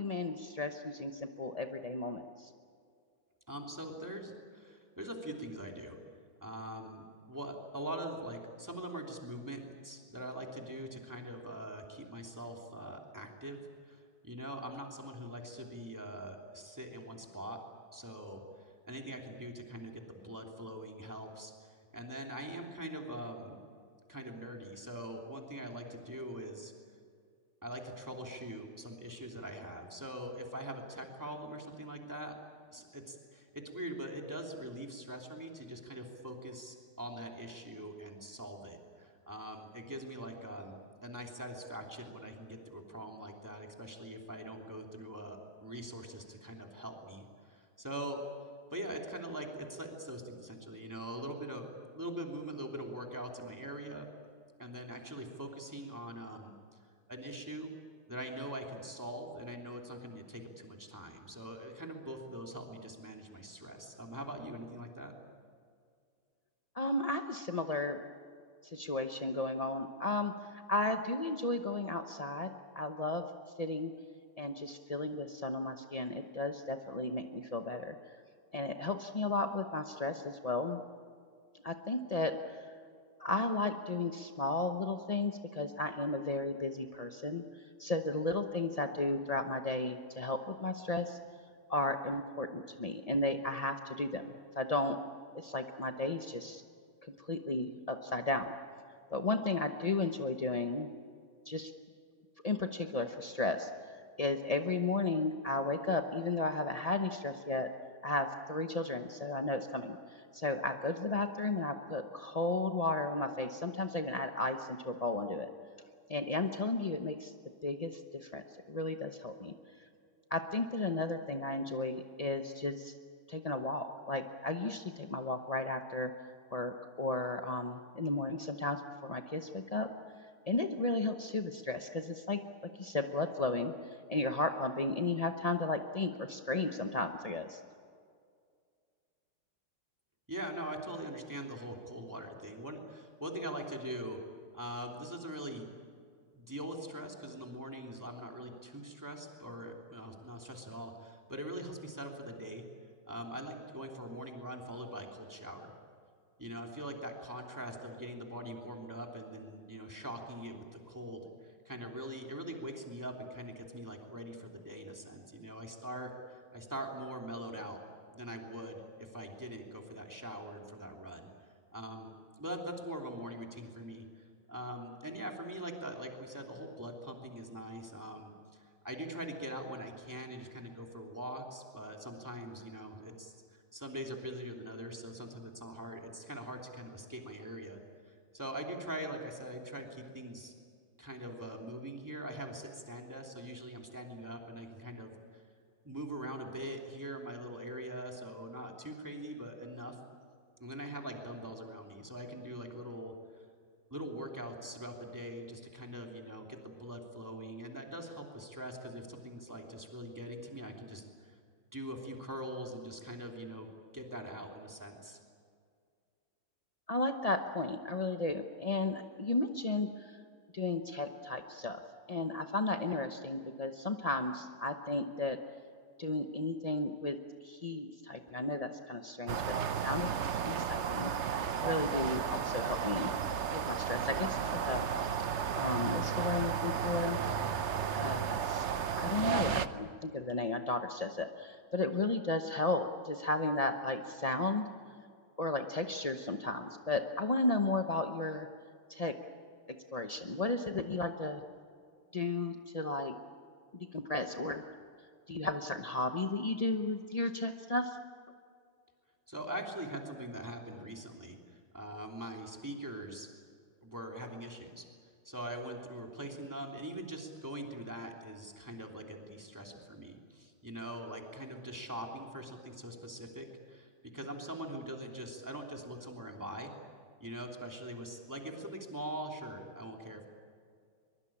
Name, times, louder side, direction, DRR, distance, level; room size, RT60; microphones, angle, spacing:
voice 1, 0.0-2.5 66.7-68.0 68.7-73.2 73.6-73.9 74.4-78.0 78.5-80.8 81.6-82.7 83.2-87.4 87.8-91.2 91.7-95.0 95.3-96.6 97.0-98.5 99.1-100.9 101.5-101.7 102.4-103.7 104.2-107.7 108.0-115.5 116.1-117.3 117.6-119.5 120.3-122.9 123.3-126.1 126.5-129.9 130.5-133.7 134.1-137.6 216.9-220.2 220.5-221.8 222.1-225.4 226.0-227.2 227.4-229.5 229.8-231.1 231.6-233.1 233.5-234.9 235.5-237.2 237.9-238.6 239.0-244.7 245.4-248.5 248.9-249.2 249.9-251.4 252.1-253.2 253.7-254.6 255.3-258.0, left 2 dB, 60° left, 6 dB, 0.3 m, -34 dB
voice 2, 3.5-6.0 6.4-17.6 17.9-18.4 18.8-21.5 21.9-23.6 24.1-26.7 27.6-32.3 32.7-48.2 48.7-54.1 54.6-56.5 57.1-57.7 58.1-65.1 140.3-144.2 144.5-145.7 146.3-152.6 153.1-155.7 156.4-167.8 168.1-171.3 171.7-183.3 183.7-187.8 188.1-190.5 191.0-195.4 195.8-200.0 200.6-203.1 203.9-211.4 211.7-215.2 259.3-263.3 263.8-264.8 265.2-276.7 277.2-280.3, right 1 dB, 10° right, 1 dB, 2.9 m, -43 dB
sound 1, 229.3-239.7, right 8 dB, 80° right, 0.6 m, -33 dB
23.5 x 23.0 x 8.7 m, 2.2 s
omnidirectional pair, 2.3 m